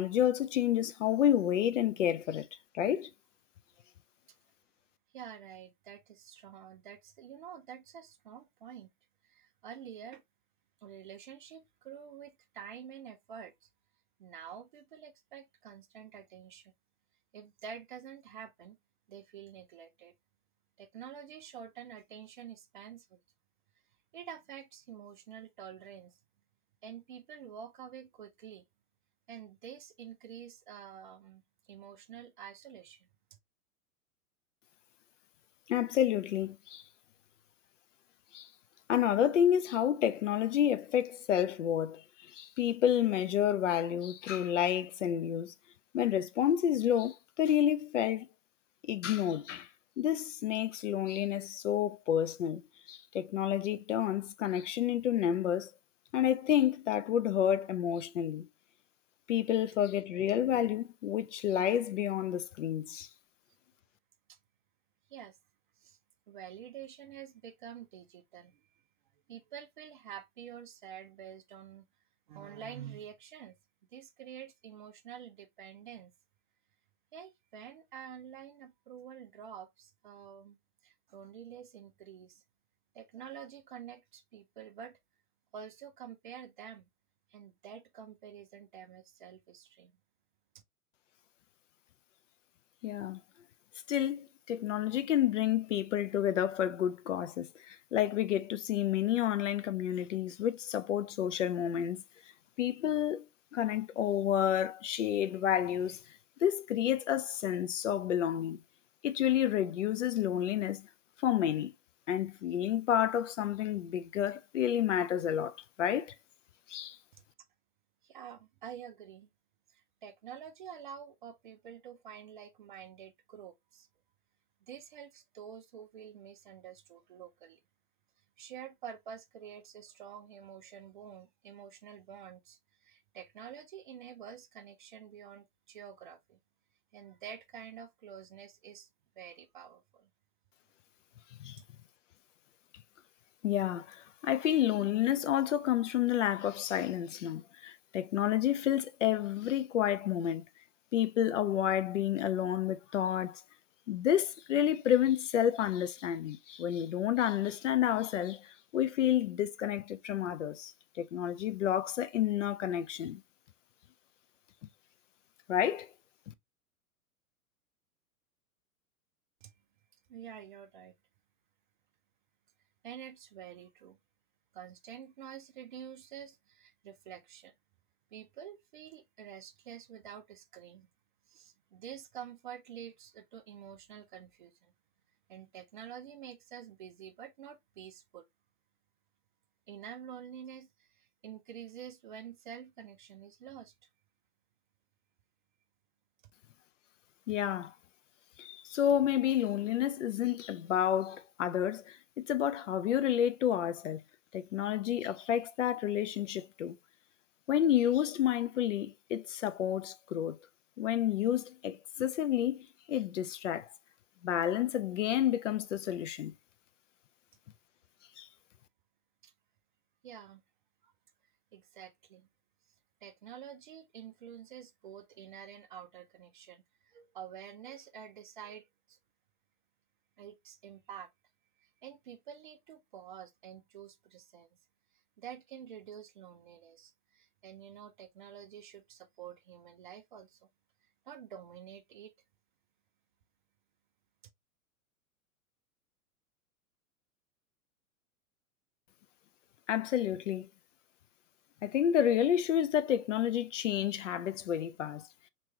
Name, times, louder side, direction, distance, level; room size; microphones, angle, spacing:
voice 1, 0.0-2.5 2.7-3.1 35.7-36.8 38.3-38.5 38.9-45.5 45.9-48.3 48.8-49.7 50.0-52.6 52.9-55.7 56.1-58.5 59.3-63.1 92.8-93.2 93.9-102.0 102.6-103.3 103.5-106.0 106.4-108.6 109.0-110.9 111.2-111.7 112.1-116.1 116.7-117.0 141.4-141.6 143.4-150.4 150.9-153.4 153.9-163.2 165.5-165.9 197.3-197.7 198.4-204.0 204.3-206.8 207.5-210.4 210.8-213.7 214.2-216.3 218.2-218.3 249.7-250.5 251.6-255.1, left 10 dB, 55° left, 0.5 m, -30 dB
voice 2, 5.1-8.9 9.2-10.2 10.8-13.7 14.2-16.7 17.3-18.8 19.1-20.1 20.8-23.2 24.1-26.2 26.8-28.6 29.3-33.1 64.3-64.4 65.1-65.4 65.8-66.0 66.3-68.8 69.3-71.9 72.3-73.6 73.9-76.1 77.1-80.6 80.8-82.4 82.9-85.0 85.5-86.8 87.3-89.9 117.1-117.2 118.0-119.3 119.7-123.9 124.6-127.6 128.4-136.4 136.9-138.9 139.2-140.1 169.4-169.5 170.1-170.9 172.8-174.0 174.5-177.5 178.1-180.9 181.3-184.7 185.3-188.3 189.7-193.7 219.2-219.3 220.0-220.4 220.8-220.9 221.5-222.3 223.0-229.0 230.2-231.1 231.6-234.5 235.2-240.4 241.1-242.1, right 9 dB, 35° right, 0.4 m, -48 dB
4.4 x 3.0 x 2.6 m
figure-of-eight pair, 105°, 45 cm